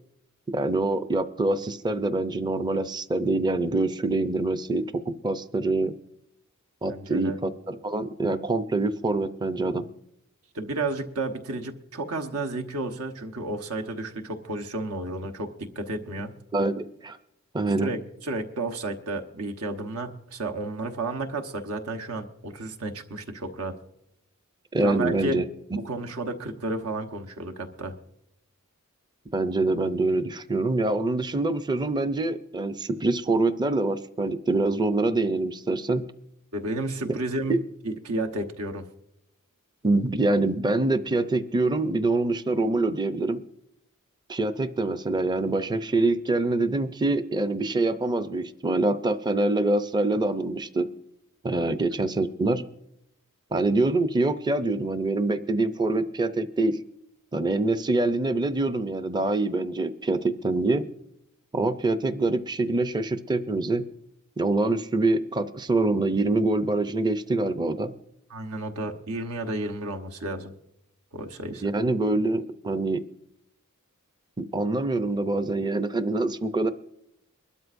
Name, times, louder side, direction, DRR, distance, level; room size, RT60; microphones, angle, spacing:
voice 1, 0.5-6.0 6.8-9.9 16.5-17.2 17.5-17.9 24.7-25.4 29.3-36.1 37.5-37.6 39.8-43.4 44.3-50.9 51.4-52.7 53.5-56.8 57.3-60.9 61.5-63.9 64.4-67.9 71.6-73.0 74.4-76.7, right 2 dB, 20° right, 10 dB, 0.5 m, -25 dB
voice 2, 6.9-7.4 10.5-16.3 17.8-23.7 24.8-25.4 25.7-27.9 36.5-38.9 68.3-70.5 71.1-71.6, right 2 dB, 70° right, 4 dB, 1.1 m, -32 dB
23.5 x 12.5 x 2.6 m, 0.80 s
head